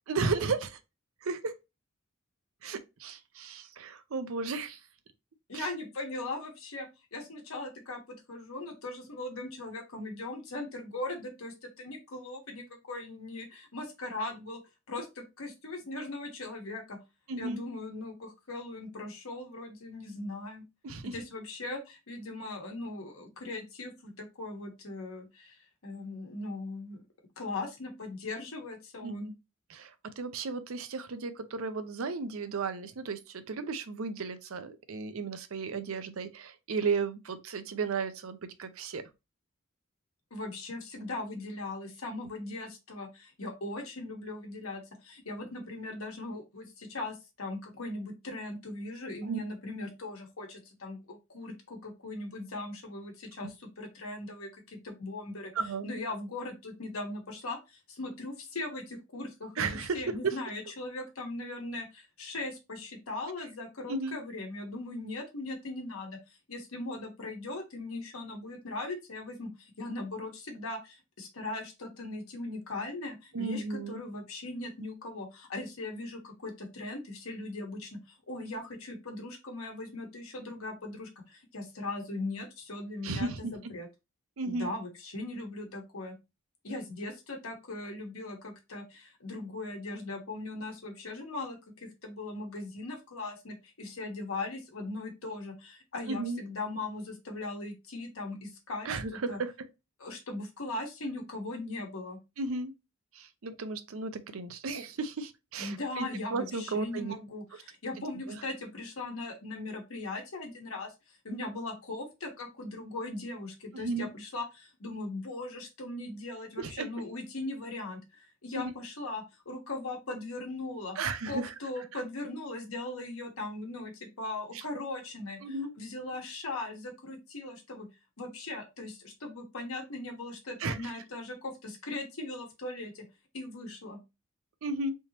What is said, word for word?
О боже. Я не поняла вообще. Я сначала такая подхожу, но тоже с молодым человеком идем, центр города, то есть это не клуб никакой, не маскарад был, просто костюм снежного человека. Я Мгм. думаю, ну, как Хэллоуин прошел, вроде не знаю. Здесь вообще, видимо, ну, креатив вот такой вот, э, эм, ну, классно поддерживается он. Мгм. А ты вообще вот из тех людей, которые вот за индивидуальность? Ну, то есть ты любишь выделиться и именно своей одеждой? Или вот тебе нравится вот быть как все? Вообще всегда выделялась с самого детства. Я очень люблю выделяться. Я вот, например, даже в вот сейчас там какой-нибудь тренд увижу, и мне, Мгм. например, тоже хочется там ку куртку какую-нибудь замшевую. Вот сейчас супер трендовые какие-то бомберы. Ага. Но я в город тут недавно пошла, смотрю, все в этих куртках идут, все. Не знаю, я человек там, наверное, шесть посчитала за Мгм. короткое время. Я думаю: "Нет, мне это не надо". Если мода пройдет и мне еще она будет нравиться, я возьму. Я, наоборот, всегда стараюсь что-то найти уникальное, вещь, Мгм. которую вообще нет ни у кого. А если я вижу какой-то тренд, и все люди обычно: "Ой, я хочу, и подружка моя возьмет, и еще другая подружка". Я сразу: "Нет, все для меня это запрет". Мгм. Да, вообще не люблю такое. Я с детства так, э, любила как-то другую одежду. Я помню, у нас вообще же мало каких-то было магазинов классных, и все одевались в одно и то же. А я Мгм. всегда маму заставляла идти, там, искать что-то, э, чтобы в классе ни у кого не было. Мгм. Ну, потому что, ну, это кринж. Да, Прийти в я класс, и у вообще кого-то не есть. могу. Просто Я ты помню, такая. кстати, пришла на на мероприятие один раз, и у меня была кофта, как у другой девушки. То есть я Мгм. пришла, думаю: "Боже, что мне делать вообще? Ну, уйти не вариант". Я Мгм. пошла, рукава подвернула, кофту подвернула, сделала ее там, ну, типа укороченной, Мгм. взяла шаль, закрутила, чтобы вообще, то есть чтобы понятно не было, что это одна и та же кофта, скреативила в туалете и вышла. Мгм.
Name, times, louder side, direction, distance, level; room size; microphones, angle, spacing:
voice 1, 0.1-0.8 1.2-1.5 2.6-4.8 5.5-5.7 17.3-17.6 20.8-21.2 29.0-29.3 29.7-39.0 49.3-49.4 55.5-55.9 59.6-60.3 63.9-64.2 73.3-74.0 83.0-83.7 84.4-84.7 96.1-96.4 98.9-99.5 102.4-102.7 103.1-107.1 108.3-108.4 113.7-114.1 116.6-116.9 118.5-118.7 121.0-121.5 121.9-122.0 125.4-125.7 130.6-130.9 134.6-135.0, right 4 dB, 75° right, 0.5 m, -34 dB
voice 2, 5.5-14.6 14.9-17.0 17.4-20.6 21.0-27.0 27.4-29.3 40.3-55.5 55.8-66.2 66.5-78.0 78.3-83.9 84.4-86.1 86.6-99.4 100.0-102.2 105.6-121.0 121.3-127.9 128.2-133.0 133.3-134.0, left 2 dB, 85° left, 1.2 m, -39 dB
3.5 x 2.8 x 2.8 m
head